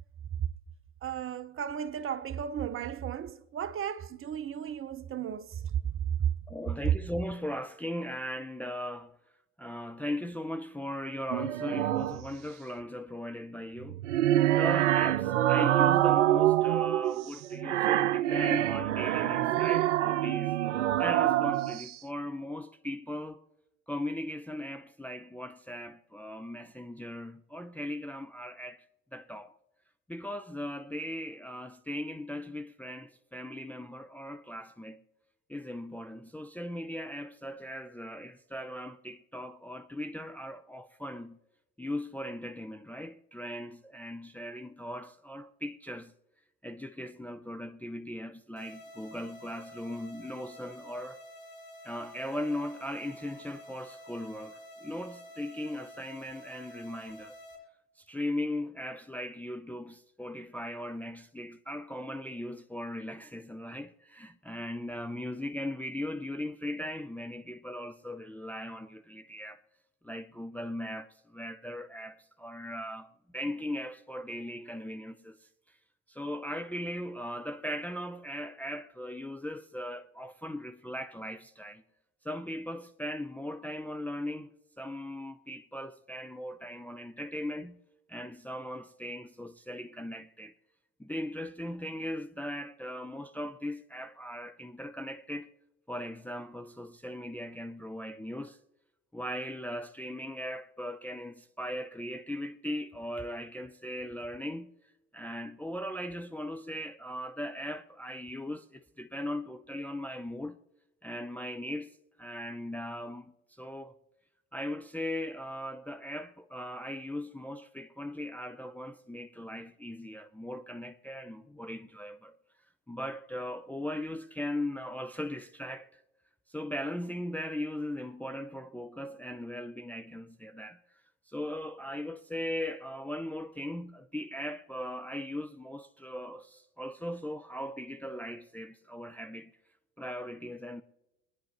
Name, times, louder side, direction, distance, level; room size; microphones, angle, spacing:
voice 1, 1.0-5.8 6.2-6.3, right 9 dB, 35° right, 0.9 m, -34 dB
voice 2, 6.5-9.2 9.6-14.0 14.4-20.6 21.0-23.4 23.9-28.9 29.1-29.6 30.1-35.0 35.5-41.4 41.8-46.1 46.6-51.2 51.8-57.4 58.0-69.6 70.0-75.4 76.1-81.8 82.2-84.5 84.8-87.8 88.1-90.5 91.0-95.5 95.9-98.6 99.1-104.7 105.1-110.6 111.0-113.9 114.5-122.4 122.9-126.0 126.5-130.8 131.3-139.5 140.0-140.8, left 1 dB, 5° left, 0.6 m, -38 dB
sound 1, 11.3-12.3 13.8-21.9, right 13 dB, 85° right, 0.5 m, -26 dB
sound 2, 48.6-57.6, equal, 50° left, 4.0 m, -49 dB
25.5 x 10.5 x 3.0 m
hypercardioid pair, 70°, 35 cm